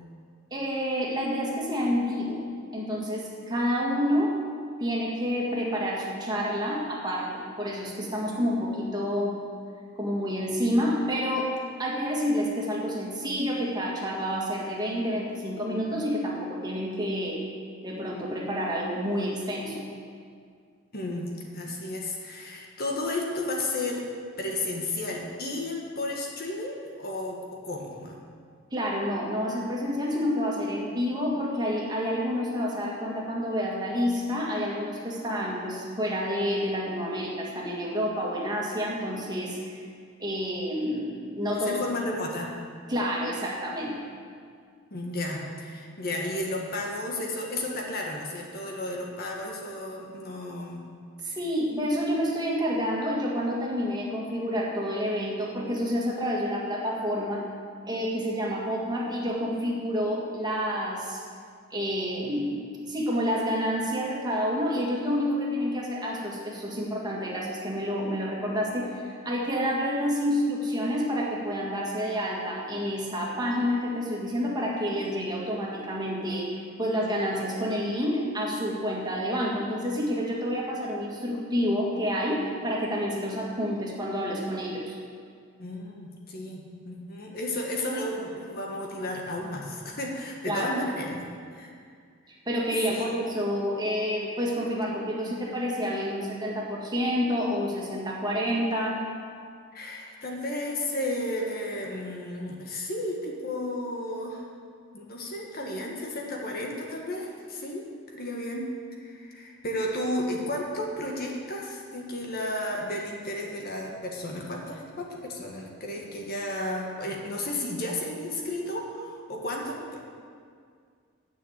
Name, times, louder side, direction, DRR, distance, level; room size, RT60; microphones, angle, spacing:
voice 1, 0.5-2.4 2.7-4.4 4.8-9.4 10.0-11.5 11.8-17.4 17.8-19.9 28.7-39.6 40.2-41.8 42.9-44.1 51.2-57.4 57.8-61.2 61.7-85.0 90.5-90.8 92.3-99.0, equal, 20° right, -4 dB, 1.9 m, -29 dB
voice 2, 20.9-24.0 24.4-28.2 41.5-42.5 44.9-50.9 85.6-91.7 92.9-93.2 99.7-104.5 104.9-108.7 109.0-120.0, left 1 dB, 45° left, 0 dB, 1.5 m, -33 dB
10.5 x 6.7 x 8.0 m, 2.1 s
head